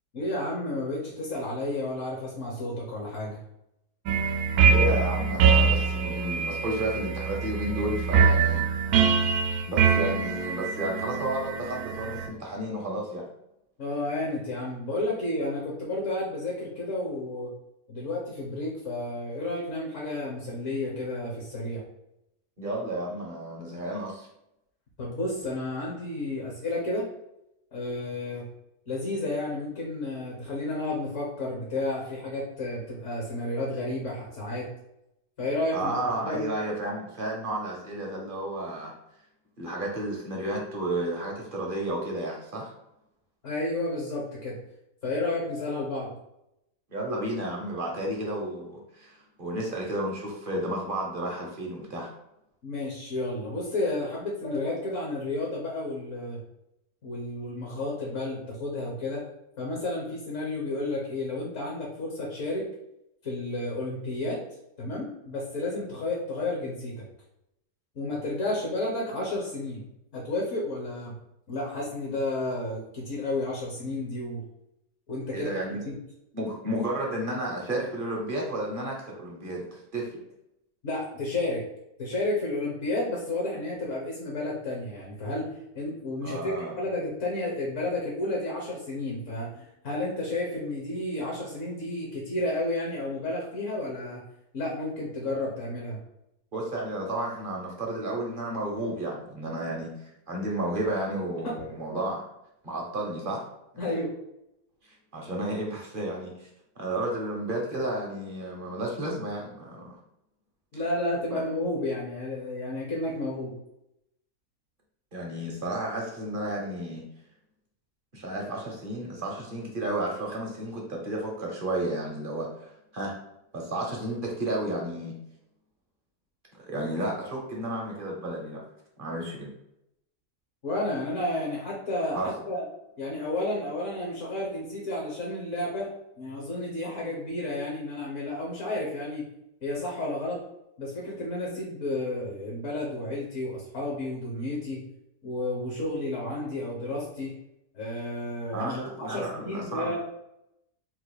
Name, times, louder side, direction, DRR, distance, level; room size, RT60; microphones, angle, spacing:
voice 1, 0.1-3.4 13.8-17.5 17.9-21.8 25.0-27.1 27.7-28.5 28.9-34.7 35.4-35.9 36.2-36.5 36.8-36.9 43.4-44.6 45.0-46.1 52.6-56.4 57.0-59.2 59.6-62.7 63.2-64.4 64.8-67.0 67.9-71.1 71.5-74.4 75.1-75.5 75.9-76.0 80.8-81.6 82.0-85.5 85.7-94.2 94.5-96.0 101.4-101.5 103.8-104.1 110.7-113.5 130.6-132.6 133.0-135.9 136.2-139.2 139.6-140.4 140.8-144.8 145.2-147.3 147.7-148.7 149.0-150.0, left 2 dB, 50° left, -3 dB, 1.3 m, -31 dB
sound 1, 4.1-12.3, right 5 dB, 70° right, 1.0 m, -24 dB
voice 2, 4.7-8.6 9.7-13.3 22.6-24.3 35.7-38.9 39.6-42.7 46.9-52.1 75.3-75.8 76.3-80.2 86.2-86.7 96.5-102.2 102.6-103.5 103.7-103.9 104.8-106.5 106.8-110.0 111.3-111.4 115.1-117.0 118.1-123.1 123.5-125.1 126.5-128.6 129.0-129.5 132.1-132.3 148.5-150.0, right 1 dB, 40° right, -1 dB, 0.8 m, -32 dB
4.0 x 2.4 x 4.5 m, 0.83 s
omnidirectional pair, 1.8 m